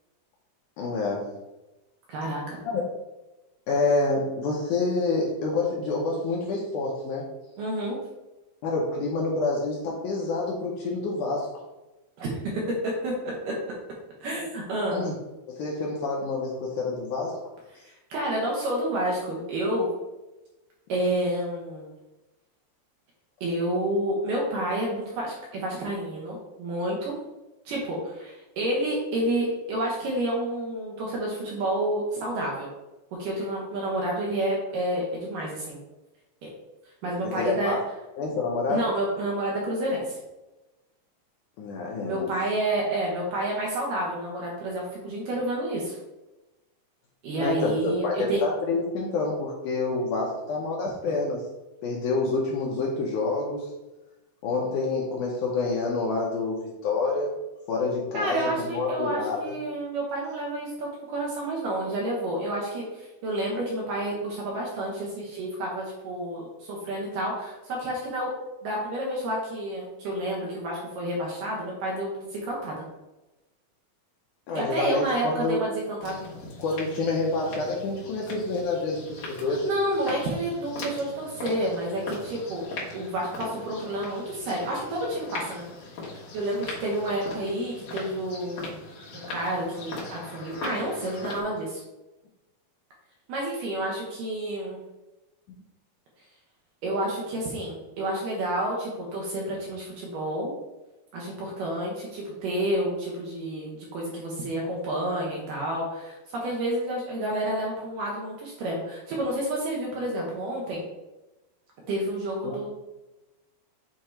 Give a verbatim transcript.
É. Caraca. É, você, eu gosto de, eu gosto muito de ver esportes, né? Uhum. Cara, o clima no Brasil está pesado pro time do Vasco. Ah. Hum, você tinha me falado uma vez que você era do Vasco? Cara, eu não sou do Vasco. Eu, é, eu, meu pai é muito vasca, é vascaíno, muito. Tipo, ele, ele, eu acho que ele é um torcedor de futebol saudável, porque eu tenho uma- meu namorado, ele é, é, é demais assim. É. Mas meu Mas pai ele é é da, Vasco, né, seu não, namorado? meu, meu namorado é cruzeirense. Ah, é, Meu pai mas... é, é, meu pai é mais saudável. Meu namorado, por exemplo, fica o dia inteiro vendo isso. E Ah, então, seu aí, pai eu deve estar tenho, triste então, porque o Vasco tá mal das pernas. Perdeu os últimos oito jogos. Ontem começou ganhando lá do Vitória, fora de cara, eu casa, acho que, tomou uma eu acho virada. que meu pai não leva isso tanto pro coração, mas não, ele já levou. Eu acho que, eu lembro que meu pai gostava bastante de assistir, ficava, tipo, sofrendo e tal. Só que acho que na, da primeira vez lá que, que eu lembro que o Vasco foi rebaixado, meu pai deu uma desencantada. E Ah, até eu, na geralmente época, dei uma quando, desencantada. quando o time é rebaixado, a gente conhece os verdadeiros torcedores. Não, não é que ele não deixou de torcer, mas é que, tipo, o Vasco passou por um problema muito sério. Acho que todo time passa, né? Eu lembro que teve uma época aí que teve um, um cara que assumiu. Ah, eu não sei, não tem nada disso. Mas enfim, eu acho que. Eu acho que assim, eu acho legal, tipo, torcer pra time de futebol. Acho importante, tipo, ter um tipo de, de coisa que você acompanha e tal. Só que às vezes a a galera leva pra um lado muito extremo. Tipo, não sei se você viu, por exemplo, ontem teve um jogo do.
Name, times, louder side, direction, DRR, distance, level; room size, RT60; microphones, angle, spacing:
voice 1, 0.8-1.3 2.6-2.8 3.7-7.3 8.6-11.5 14.9-15.1 15.5-17.4 37.3-37.8 38.2-38.9 41.6-42.3 47.4-51.4 51.8-53.7 54.4-57.4 57.7-59.6 74.5-75.6 76.6-79.7 112.4-112.6, left 3 dB, 80° left, -3 dB, 1.8 m, -28 dB
voice 2, 2.1-2.6 7.6-8.0 12.2-13.5 14.2-15.1 17.8-19.9 20.9-21.9 23.4-27.1 27.7-32.7 33.2-35.8 36.4-36.5 37.0-37.7 38.7-40.2 42.0-46.0 47.2-48.4 58.1-68.3 68.6-72.8 74.6-76.3 79.6-82.6 82.9-85.7 86.3-88.8 89.1-91.8 93.3-94.8 96.8-100.5 101.1-110.8 111.9-112.7, right 1 dB, 70° right, -3 dB, 2.3 m, -29 dB
sound 1, 76.0-91.4, left 2 dB, 60° left, 2.6 m, -40 dB
7.7 x 2.9 x 4.3 m, 1.0 s
omnidirectional pair, 4.5 m